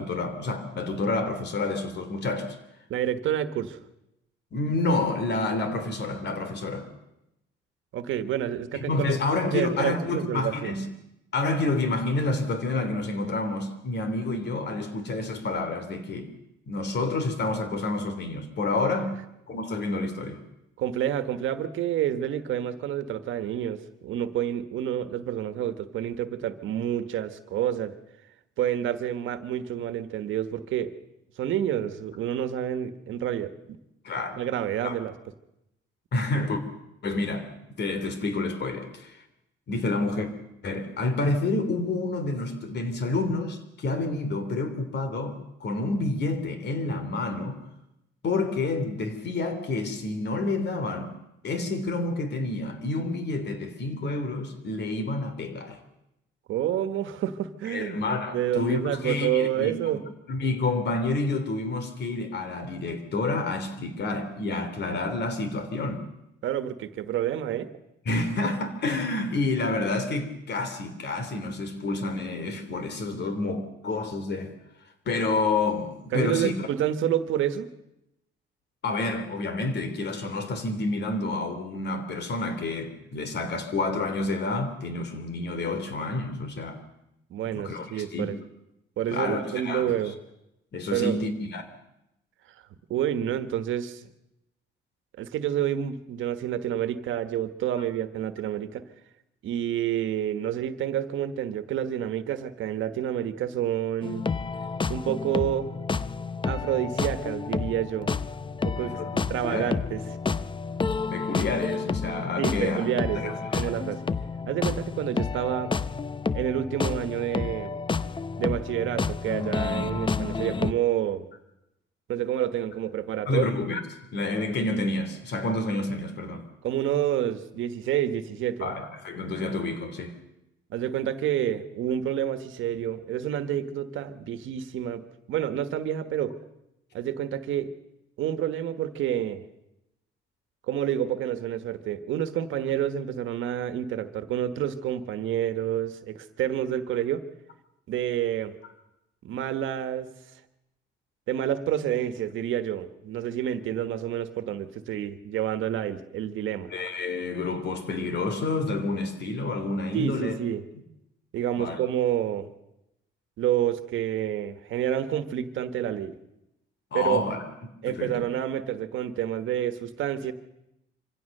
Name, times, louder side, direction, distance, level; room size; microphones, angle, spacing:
voice 1, 0.0-2.5 4.5-6.9 8.7-10.9 11.3-16.3 16.7-19.2 19.5-20.4 34.0-34.4 34.8-34.9 36.1-36.6 37.0-37.5 37.8-39.2 39.7-40.3 40.6-47.6 48.2-51.1 51.4-55.8 57.7-60.0 60.3-66.1 68.1-74.5 75.0-76.5 78.8-86.8 87.5-88.3 89.1-89.9 90.7-91.7 108.8-109.1 109.4-109.7 111.1-112.9 113.1-113.7 123.3-123.8 124.1-126.4 128.6-130.1 156.7-160.4 161.6-161.8 166.9-167.4 167.9-168.2, left 2 dB, 60° left, 3.3 m, -29 dB
voice 2, 2.9-3.8 7.9-8.9 9.4-10.8 20.8-27.9 28.6-30.9 31.4-33.5 34.4-35.1 56.5-58.0 58.3-60.0 66.4-67.7 76.1-77.7 87.3-88.3 89.0-90.1 90.9-91.2 92.9-94.1 95.2-98.8 99.4-104.3 104.9-105.8 106.4-108.1 108.6-109.0 109.3-110.0 112.4-114.0 114.4-115.7 116.3-117.7 118.4-121.3 122.1-123.5 126.6-128.7 130.7-136.4 136.9-137.7 138.2-139.4 140.7-147.2 147.9-148.5 149.2-150.1 151.3-156.7 159.9-160.6 161.3-162.5 163.4-166.1 166.9-167.2 167.8-170.3, right 11 dB, 80° right, 1.4 m, -28 dB
sound 1, 104.0-120.7, left 4 dB, 25° left, 0.7 m, -30 dB
25.0 x 16.5 x 6.7 m
cardioid pair, 90°, 20 cm